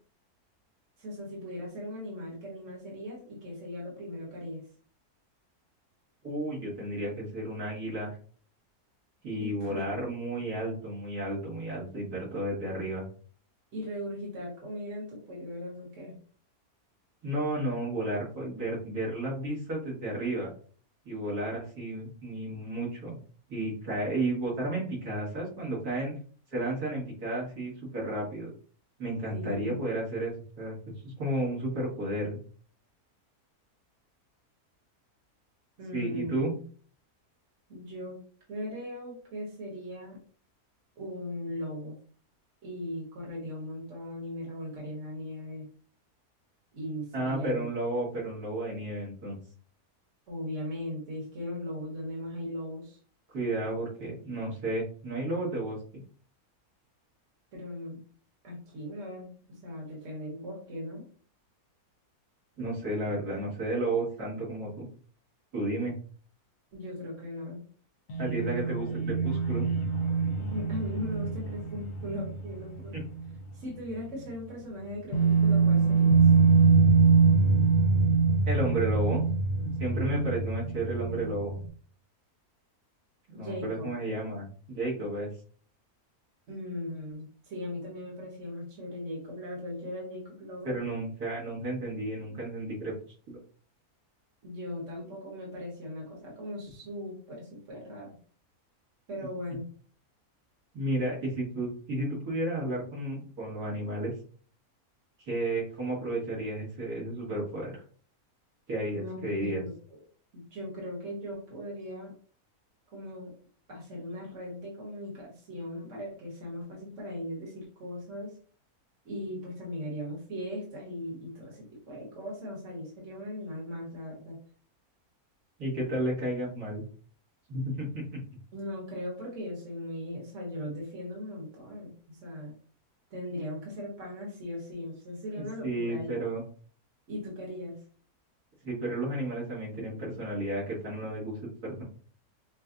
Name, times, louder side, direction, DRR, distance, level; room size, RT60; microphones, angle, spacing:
voice 1, 1.0-4.6 9.4-9.9 13.7-16.1 29.3-29.8 35.8-36.6 37.7-38.2 38.5-40.2 41.0-42.0 42.6-45.6 46.7-47.7 50.3-53.0 57.5-58.0 58.4-61.0 66.7-67.6 70.4-73.0 73.5-76.2 83.3-83.9 86.5-90.7 94.4-98.1 99.1-99.7 108.9-110.0 110.3-112.1 112.9-113.3 113.7-118.3 119.0-124.4 128.5-132.5 133.1-136.1 137.1-137.8, left 1 dB, 55° right, -3 dB, 1.7 m, -38 dB
voice 2, 6.2-8.1 9.2-13.0 17.2-20.5 21.1-23.2 23.5-26.2 26.5-28.5 29.0-30.8 31.0-32.4 35.9-36.5 47.1-49.4 53.3-55.8 62.6-64.9 65.5-65.9 68.2-69.7 72.9-73.0 78.5-79.2 79.6-81.6 83.4-85.3 90.6-92.9 93.3-93.4 100.7-104.1 105.2-107.8 108.7-109.6 125.6-126.8 127.5-128.2 135.4-136.4 138.6-141.8, right 1 dB, 80° right, -5 dB, 2.2 m, -32 dB
sound 1, 68.1-73.5 73.8-73.9 75.1-81.7, right 4 dB, 65° left, 1.0 m, -24 dB
6.1 x 2.3 x 2.5 m, 0.43 s
omnidirectional pair, 1.6 m